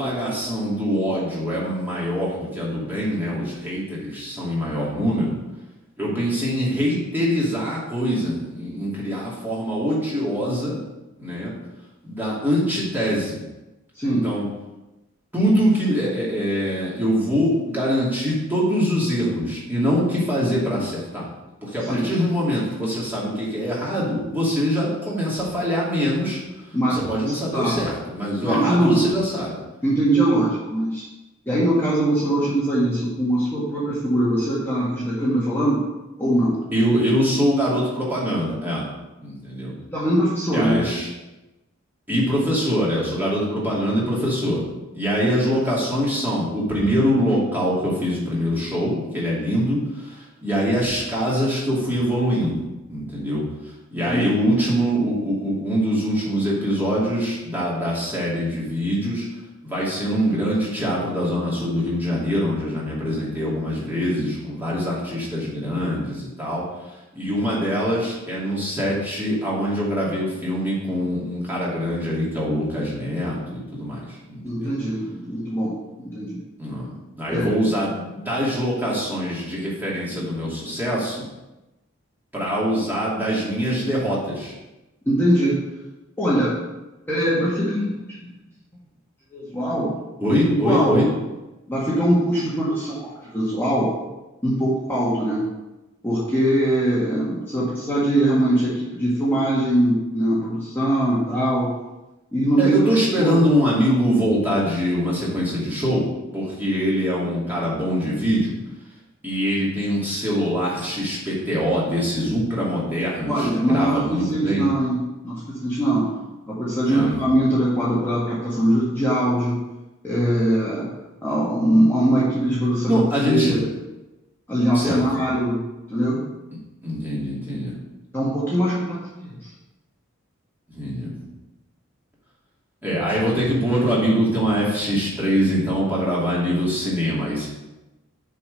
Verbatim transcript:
A propagação do ódio é maior do que a do bem, né? Os haters são em maior número. Eu pensei em reiterizar a coisa, em criar a forma odiosa, né, da antitese. Sim. Então, tudo que é, é, eu vou garantir todos os erros e não o que fazer para acertar. Porque a partir do momento que você sabe o que é errado, você já começa a falhar menos. Mas você pode não saber tá. o certo, mas o errado você já sabe. Entendi a lógica, mas... E aí, no caso, você vai utilizar isso com a sua própria figura, você está destacando e falando, ou não? Eu, eu sou o garoto propaganda, é, entendeu? Também professor. É, e professor, é, eu sou garoto propaganda e professor. E aí as locações são o primeiro local que eu fiz o primeiro show, que ele é lindo, e aí as casas que eu fui evoluindo, entendeu? E aí o último, o, o, um dos últimos episódios da, da série de vídeos vai ser um grande teatro da Zona Sul do Rio de Janeiro, onde eu já me apresentei algumas vezes, com vários artistas grandes e tal. E uma delas é no set onde eu gravei o filme com um cara grande ali, que é o Lucas Neto e tudo mais. Entendi, muito bom, entendi. Uhum. Aí eu vou usar das locações de referência do meu sucesso para usar das minhas derrotas. Entendi. Olha, é, vai ficar... Visual, oi, oi, oi. Vai ficar um custo de produção visual um pouco alto, né? Porque você vai precisar de realmente de filmagem, né, produção e tal. E não é, eu estou esperando um amigo voltar de uma sequência de show, porque ele é um cara bom de vídeo e ele tem um celular X P T O desses ultramodernos. Olha, não grava muito bem. Não, não é suficiente não. Vai precisar de um equipamento adequado para captação de, de áudio, é, uma, uma equipe de produção. Não, a gente... alinhar o cenário, entendeu? Entendi, entendi. É um pouquinho mais complexo que isso. Entendi. É, aí eu vou ter que pôr para o amigo que tem uma F X três, então, para gravar nível cinema. Isso.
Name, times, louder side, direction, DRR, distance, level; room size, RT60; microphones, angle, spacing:
voice 1, 0.0-5.4 6.0-10.8 11.2-11.5 12.0-13.4 14.0-14.5 15.3-21.3 21.6-26.4 26.9-29.6 36.7-38.8 39.2-39.7 40.5-41.1 42.1-44.6 44.9-52.6 52.9-53.4 53.9-59.3 59.6-66.6 67.2-74.7 76.6-81.2 82.3-84.5 90.2-91.0 102.6-106.1 106.3-108.5 109.2-114.7 116.9-117.1 122.9-123.5 124.7-125.1 126.8-127.8 130.7-131.1 132.8-137.5, equal, 10° right, -7 dB, 2.7 m, -23 dB
voice 2, 13.9-14.3 21.8-22.1 26.7-27.0 27.5-27.8 28.4-29.0 29.8-31.0 31.4-35.8 36.2-36.5 39.9-40.8 54.0-54.2 74.4-76.4 77.3-77.5 85.0-85.6 86.2-86.6 87.1-88.1 89.3-89.9 90.3-90.4 90.6-91.1 91.7-93.9 94.4-95.4 96.0-101.7 102.3-102.9 103.2-103.4 113.3-116.1 116.5-119.6 120.0-120.9 121.2-123.6 124.5-125.6 125.9-126.2 128.1-129.5, right 1 dB, 10° left, -9 dB, 1.7 m, -22 dB
6.9 x 5.1 x 6.5 m, 1.0 s
head